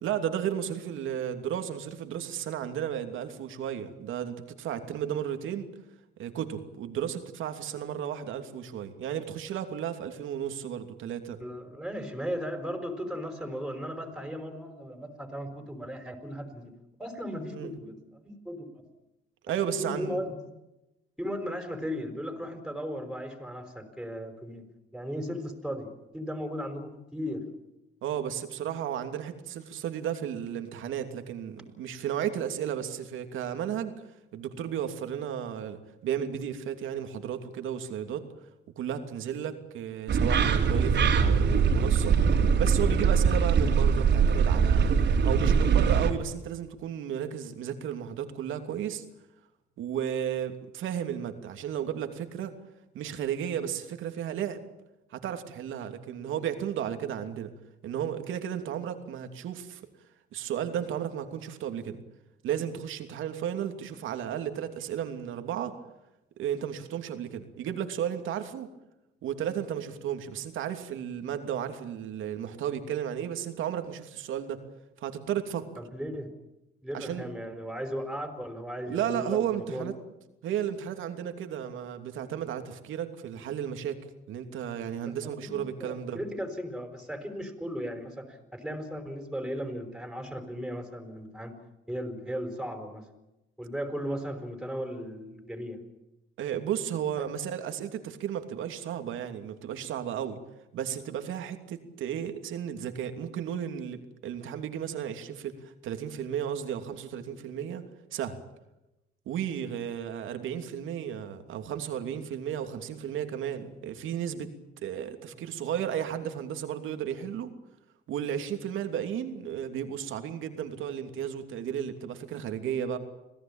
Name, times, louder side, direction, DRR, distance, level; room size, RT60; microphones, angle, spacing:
voice 1, 0.0-5.7 6.2-11.4 17.5-17.7 19.5-20.2 28.0-34.0 34.3-38.3 38.8-42.2 42.6-49.0 49.8-52.5 52.9-54.6 55.1-57.5 57.8-59.8 60.3-62.0 62.4-65.7 66.4-68.7 69.2-74.6 75.0-75.7 76.9-77.3 78.8-79.9 80.4-84.0 84.3-86.2 96.4-100.4 100.7-108.4 109.3-114.5 114.8-117.5 118.1-123.0, right 9 dB, 80° right, 7 dB, 2.9 m, -33 dB
voice 2, 11.4-16.7 17.0-18.7 19.7-20.4 21.2-24.6 24.9-27.5 75.8-76.3 76.8-79.9 85.1-91.5 91.9-93.1 93.6-95.8 97.2-97.3, equal, ahead, 4 dB, 5.4 m, -36 dB
sound 1, 40.1-46.1, right 6 dB, 60° right, 3.5 m, -22 dB
27.0 x 17.5 x 8.9 m, 0.95 s
cardioid pair, 90°, 20 cm